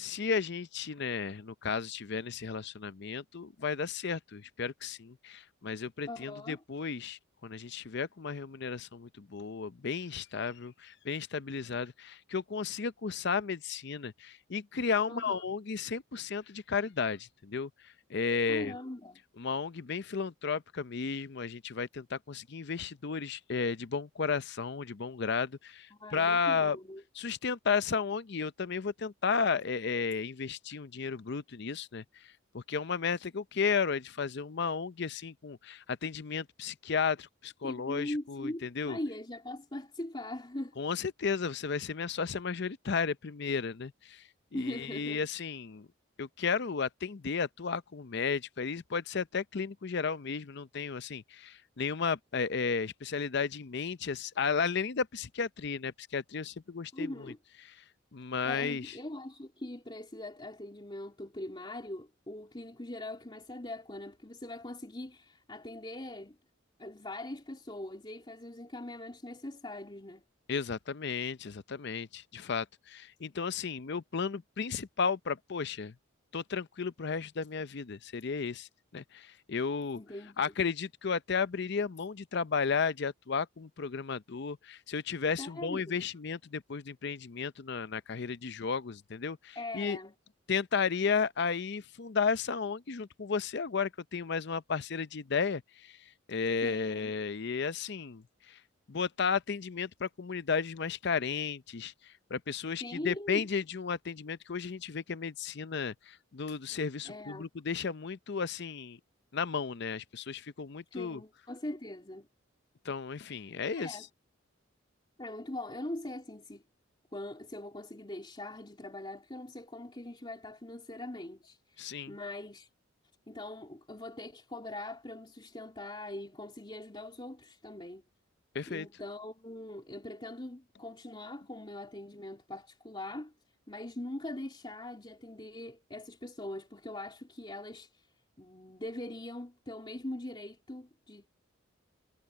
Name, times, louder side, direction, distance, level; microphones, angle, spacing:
voice 1, 0.0-18.7 19.4-26.8 27.1-39.0 40.8-44.2 44.5-45.9 46.2-57.3 57.6-57.7 58.1-58.9 70.5-75.9 76.3-80.0 80.4-90.0 90.5-96.0 96.3-98.6 98.9-109.0 109.3-111.2 112.8-114.1 121.8-122.1 128.5-128.9, left 5 dB, 55° left, 0.6 m, -33 dB
voice 2, 6.1-6.6 15.1-15.4 18.5-19.2 25.9-27.0 37.6-40.8 44.5-45.2 56.9-57.4 58.4-66.4 66.8-70.2 79.9-80.5 85.4-86.1 89.5-90.1 96.6-97.1 102.8-103.5 107.0-107.5 110.9-112.3 113.3-114.1 115.2-116.6 117.1-122.7 123.3-128.0 128.7-133.3 133.7-138.1 138.4-141.3, left 1 dB, 25° left, 3.0 m, -42 dB
head